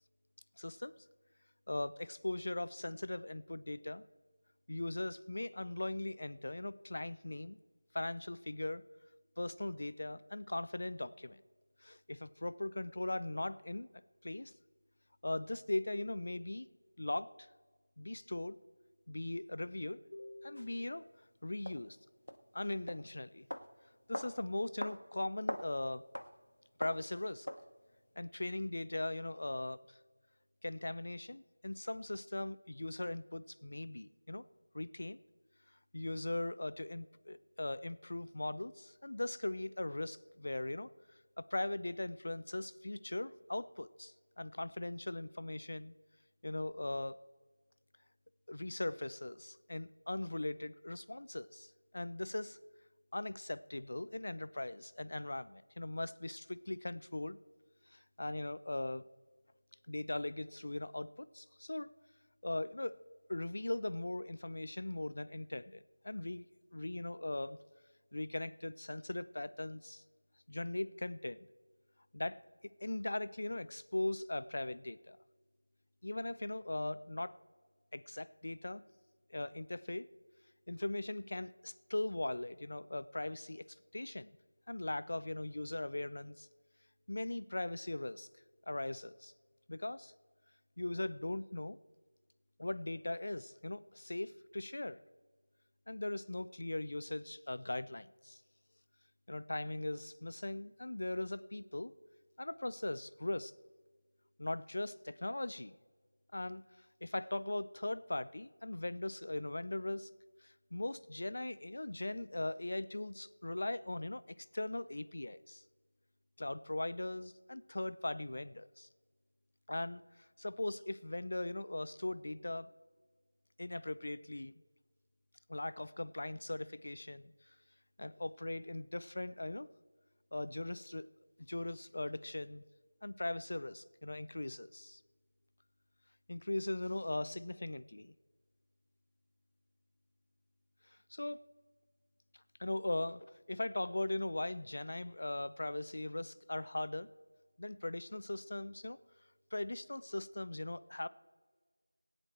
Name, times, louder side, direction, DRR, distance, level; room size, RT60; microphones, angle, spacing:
voice 1, 0.6-0.9 1.7-4.0 4.7-7.6 7.9-8.9 9.4-11.4 11.8-13.9 14.2-14.5 15.2-16.7 17.0-17.5 18.0-18.6 19.1-21.1 21.4-22.0 22.5-23.5 24.1-26.0 26.8-27.5 28.2-30.0 30.6-34.4 34.7-35.2 35.9-40.9 41.4-45.9 46.4-47.2 48.5-52.6 53.1-57.4 57.9-59.0 59.9-61.9 62.4-63.0 63.3-66.5 66.7-67.6 68.1-70.0 70.5-71.5 72.1-75.2 76.0-77.4 77.9-78.8 79.3-80.1 80.7-83.6 83.9-84.4 84.7-86.5 87.1-88.3 88.7-89.3 89.7-90.1 90.8-91.8 92.6-95.0 95.9-98.4 99.3-101.9 102.4-103.5 104.4-105.7 106.3-106.6 107.0-110.1 110.4-115.6 116.4-118.9 119.7-122.7 123.6-124.5 125.5-127.3 128.0-129.7 130.3-131.1 131.5-132.6 133.0-135.0 136.3-138.1 141.1-141.4 142.6-147.1 147.6-149.0 149.5-151.1, left 2 dB, 45° left, 16 dB, 0.5 m, -39 dB
sound 1, 20.6-20.7 21.7-21.8 22.3-22.4 22.9-23.0 23.5-23.7 24.1-24.3 24.8-25.0 25.3-25.7 26.1-26.3 26.8-27.0 27.5-27.7, left 1 dB, 85° left, 1.1 m, -40 dB
19.5 x 9.0 x 4.4 m, 1.5 s
figure-of-eight pair, 175°, 0 cm